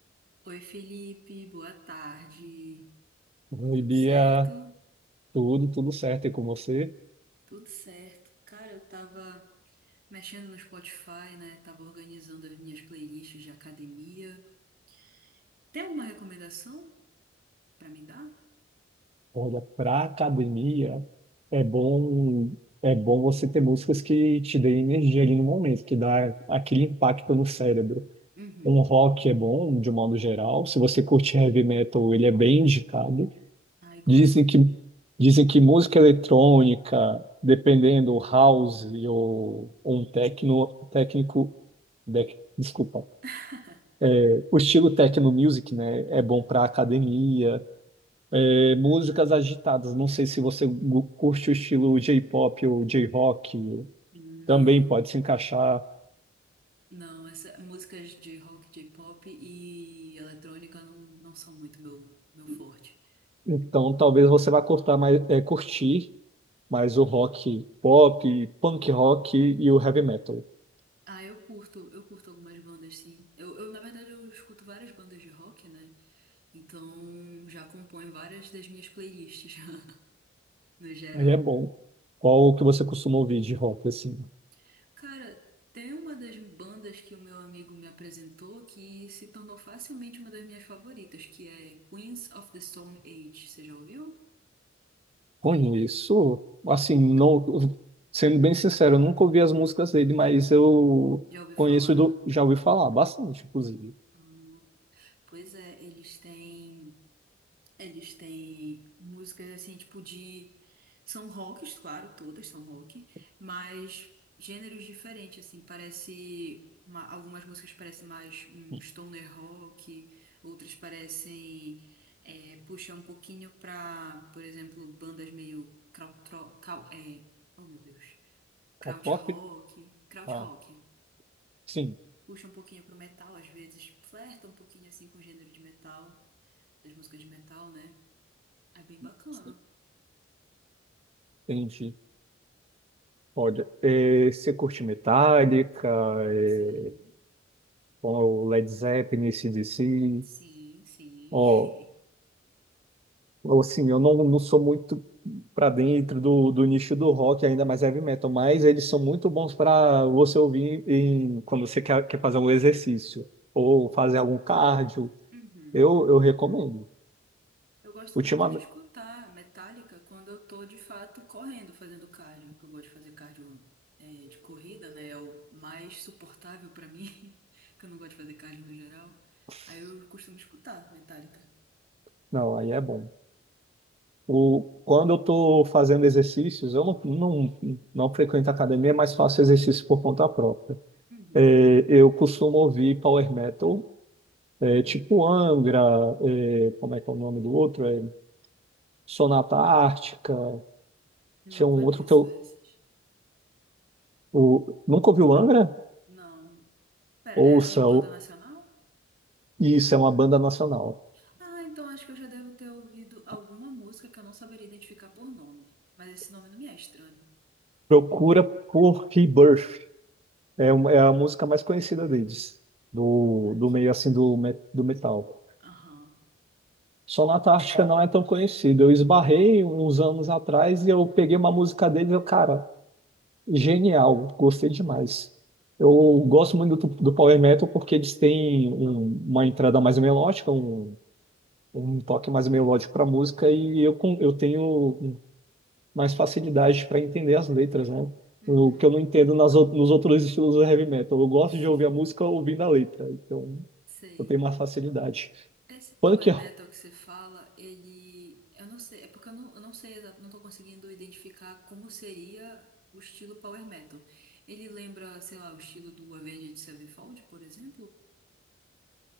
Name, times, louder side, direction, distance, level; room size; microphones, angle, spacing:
voice 1, 0.4-2.9 3.8-4.7 7.5-8.2 8.5-9.5 9.9-14.5 14.9-15.4 15.7-16.9 17.8-18.4 28.4-28.9 33.8-34.3 43.2-43.8 54.1-55.0 56.9-63.1 71.1-80.0 80.8-81.5 84.6-85.4 85.7-94.2 101.3-102.2 104.1-107.0 107.8-114.1 114.4-127.2 127.6-128.2 128.8-130.8 132.3-136.2 136.8-138.0 138.7-139.6 146.5-147.1 150.2-151.9 165.3-165.9 167.8-173.7 174.0-179.2 179.7-181.5 191.1-191.6 194.7-195.1 201.4-202.4 202.7-202.8 206.1-206.7 207.2-208.7 211.1-217.3 220.8-221.1 223.0-223.9 225.6-226.2 248.4-249.0 251.4-252.0 253.9-254.4 255.7-267.9, right 2 dB, 50° right, 2.9 m, -45 dB
voice 2, 3.5-4.5 5.3-6.9 19.3-21.0 21.5-22.6 22.8-28.0 28.7-33.3 34.1-34.8 35.2-41.5 42.1-42.3 42.6-43.0 44.0-47.6 48.3-53.9 54.5-55.8 62.5-62.6 63.5-66.1 66.7-70.4 81.1-81.7 82.2-84.2 95.4-97.7 98.1-101.2 101.6-103.9 129.1-129.2 130.3-130.4 131.7-131.9 141.5-141.9 143.4-146.9 148.0-150.2 151.3-151.7 153.4-163.2 163.6-165.1 165.7-166.8 168.2-168.6 182.3-183.1 184.3-190.8 191.3-193.8 194.6-198.1 199.1-200.6 201.5-202.3 204.3-205.7 207.4-208.0 209.6-210.9 217.9-219.8 220.6-222.5 222.9-225.2 227.1-232.6 233.5-235.3 235.8-241.0 241.7-245.2 245.9-248.1 248.5-253.6 254.3-255.3 256.0-256.4, right 2 dB, 35° right, 1.0 m, -21 dB
30.0 x 22.5 x 7.6 m
head